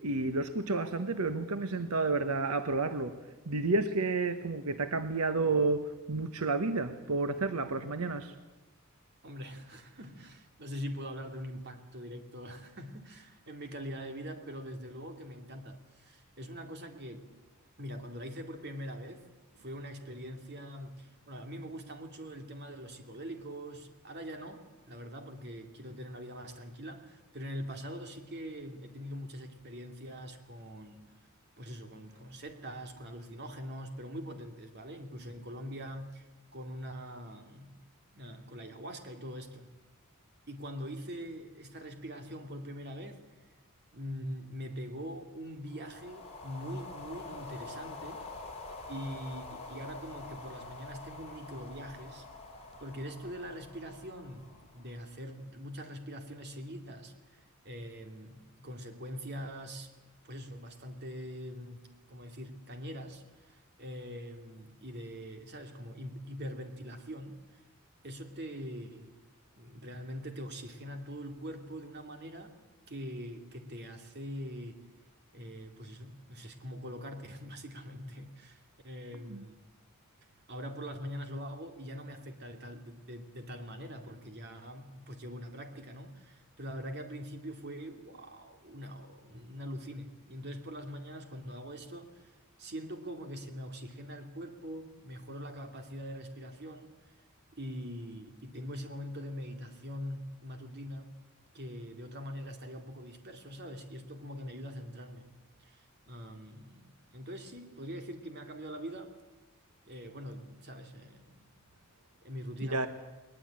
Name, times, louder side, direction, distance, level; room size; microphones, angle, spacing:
voice 1, 0.0-3.2 3.5-8.3 79.1-79.5 112.6-112.9, right 3 dB, 90° right, 1.0 m, -31 dB
voice 2, 9.2-17.3 17.8-19.2 19.6-31.0 31.6-36.3 36.5-37.8 38.1-39.7 40.5-43.2 43.9-48.2 48.9-52.2 52.8-54.5 54.7-67.4 68.0-69.2 69.6-72.5 72.9-74.8 75.3-79.6 80.5-92.3 92.6-96.9 97.5-101.1 101.5-105.2 105.6-109.1 109.8-111.7 112.2-112.9, equal, 50° right, 2.4 m, -43 dB
sound 1, 45.7-55.1, left 3 dB, 30° left, 4.5 m, -46 dB
20.0 x 20.0 x 8.7 m
head